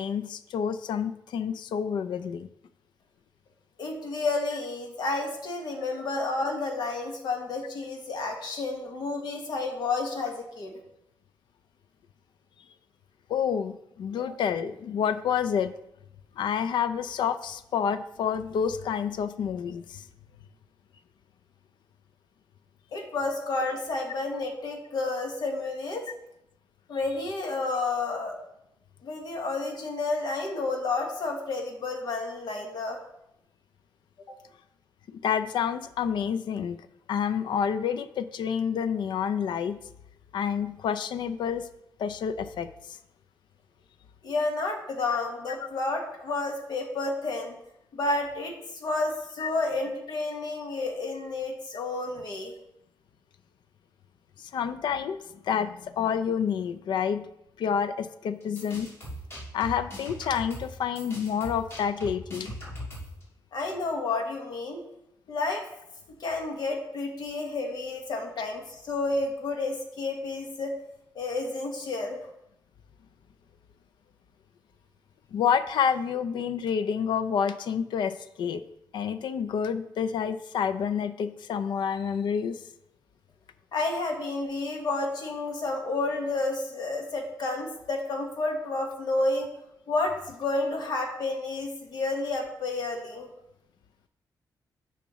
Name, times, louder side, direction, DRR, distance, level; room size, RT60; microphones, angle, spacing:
voice 1, 0.0-2.5 13.3-15.7 16.4-20.0 35.1-36.8 37.1-39.8 40.3-41.7 42.0-43.0 49.4-49.5 54.4-55.2 55.4-57.3 57.6-58.9 59.5-62.5 75.3-78.6 78.9-82.6, left 7 dB, 85° left, 11 dB, 0.5 m, -28 dB
voice 2, 3.8-10.7 22.9-26.0 26.9-28.4 29.0-33.0 34.3-34.4 44.2-47.6 47.9-52.5 63.5-64.8 65.3-65.6 66.2-70.7 71.1-72.2 83.7-89.5 89.9-93.3, left 3 dB, 65° left, 2 dB, 1.5 m, -30 dB
sound 1, 58.4-63.2, equal, 35° left, 3.1 m, -40 dB
10.5 x 5.8 x 3.1 m, 0.80 s
wide cardioid pair, 135°, 8 cm